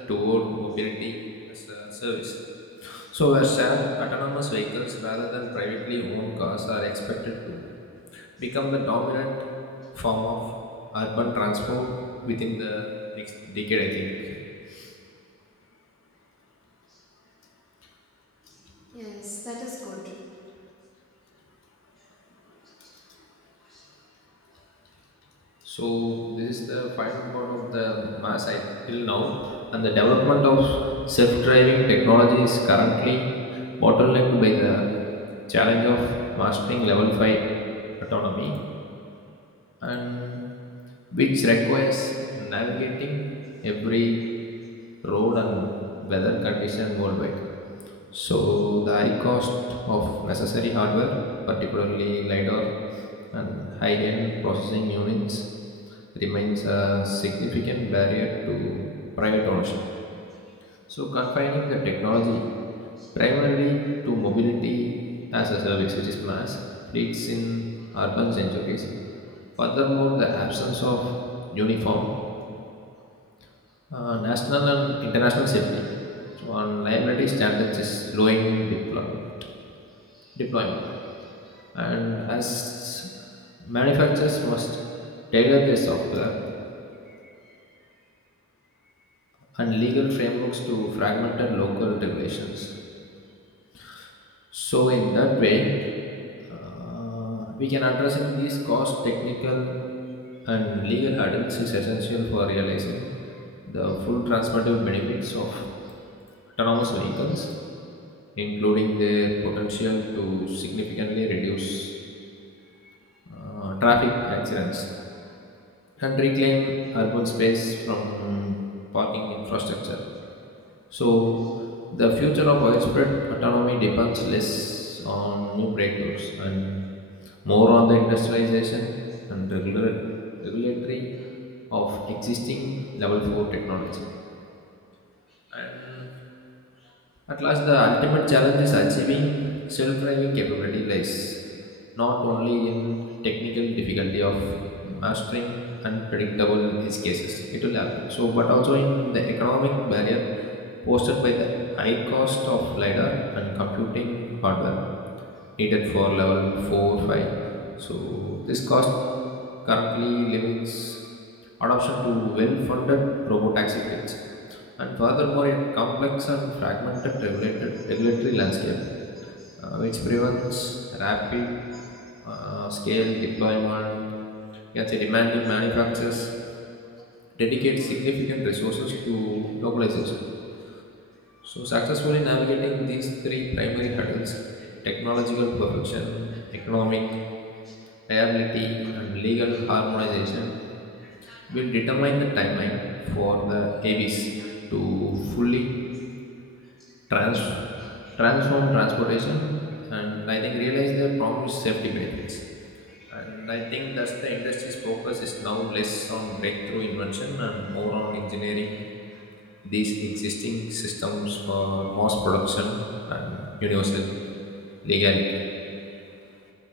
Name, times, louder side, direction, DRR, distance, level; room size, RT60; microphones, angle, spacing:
voice 1, 0.1-1.1 1.6-2.4 2.8-7.6 8.1-9.3 9.9-10.4 10.9-11.9 12.2-12.9 13.1-14.1 14.7-14.9 25.6-33.3 33.5-34.9 35.5-37.4 38.1-38.5 39.8-40.4 41.1-42.1 42.4-43.2 43.6-44.2 45.0-45.7 46.0-47.3 48.1-51.1 51.5-52.6 53.3-55.4 56.2-58.8 59.2-59.8 60.9-62.4 63.1-63.8 64.0-64.9 65.3-66.6 66.9-67.7 67.9-68.8 69.6-71.1 71.5-72.1 73.9-75.8 76.4-79.2 80.4-80.8 81.7-83.0 83.6-84.7 85.3-86.3 89.5-92.7 93.7-94.1 94.5-95.7 96.5-99.7 100.4-103.1 103.7-105.7 106.6-107.5 108.4-111.9 113.3-114.9 116.0-118.6 118.9-120.0 120.9-121.4 121.9-123.1 123.4-126.8 127.4-128.9 129.3-129.9 130.4-131.1 131.7-133.9 135.5-136.1 137.3-139.4 139.7-141.4 142.0-150.2 150.8-151.5 151.7-154.7 155.6-157.3 157.8-158.9 159.6-161.0 161.6-164.0 164.5-168.8 169.6-171.5 172.2-174.0 174.7-176.3 177.4-180.2 181.4-184.3 184.8-186.3 186.7-187.0 188.1-190.6 191.5-194.3 194.7-195.7 197.1-197.6 198.2-199.5 199.9-202.4 203.1-208.8 209.6-212.8 213.1-214.1 214.8-215.2, left 1 dB, 60° left, 2 dB, 1.0 m, -24 dB
voice 2, 18.9-20.1 23.7-23.8 63.0-63.1 76.3-76.4 80.1-80.4 107.3-107.4 135.9-136.0 171.7-171.8 178.9-179.0 186.6-186.7 187.7-187.8 189.5-189.6 191.0-191.6 194.4-194.5 197.8-198.2 202.9-204.1 204.4-204.6 204.8-205.7 206.3-206.4 207.1-208.2 208.5-208.8 209.1-209.2, left 1 dB, ahead, -8 dB, 1.5 m, -44 dB
15.0 x 6.7 x 3.5 m, 2.6 s
head